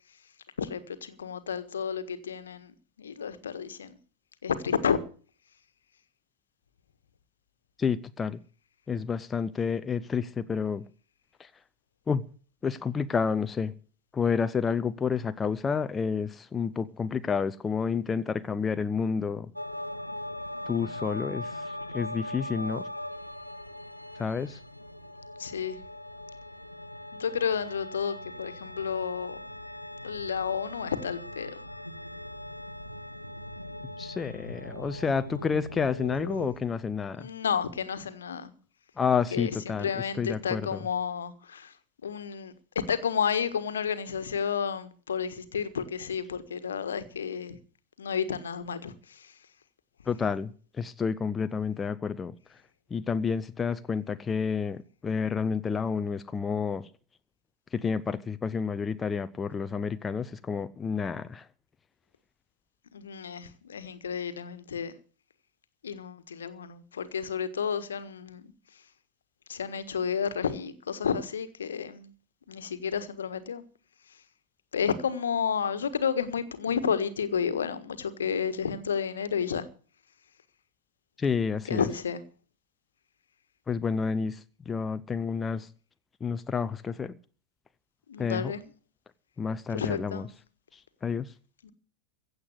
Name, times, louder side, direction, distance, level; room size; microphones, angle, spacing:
voice 1, 0.6-4.0 4.4-5.0 25.4-25.8 27.2-29.4 30.0-31.6 37.2-38.5 39.3-41.8 42.0-47.6 48.0-49.5 62.9-65.0 65.8-68.8 69.5-72.1 72.5-73.6 74.1-74.2 74.7-79.7 81.7-82.2 88.1-88.6 89.7-90.3 91.6-91.7, left 7 dB, 65° left, 1.5 m, -31 dB
voice 2, 7.8-8.4 8.9-10.8 11.4-11.5 12.1-12.2 12.6-13.7 14.1-19.5 20.7-21.6 21.9-22.9 24.2-24.6 34.0-37.3 39.0-39.9 40.2-40.8 50.1-52.3 52.9-56.9 57.7-61.5 81.2-81.9 83.7-85.7 86.2-87.1 88.2-88.5 89.4-90.2 90.7-91.3, left 6 dB, 15° left, 0.7 m, -30 dB
sound 1, 19.5-36.5, left 1 dB, 90° left, 1.0 m, -40 dB
16.0 x 8.1 x 8.2 m
figure-of-eight pair, 90°, 0 cm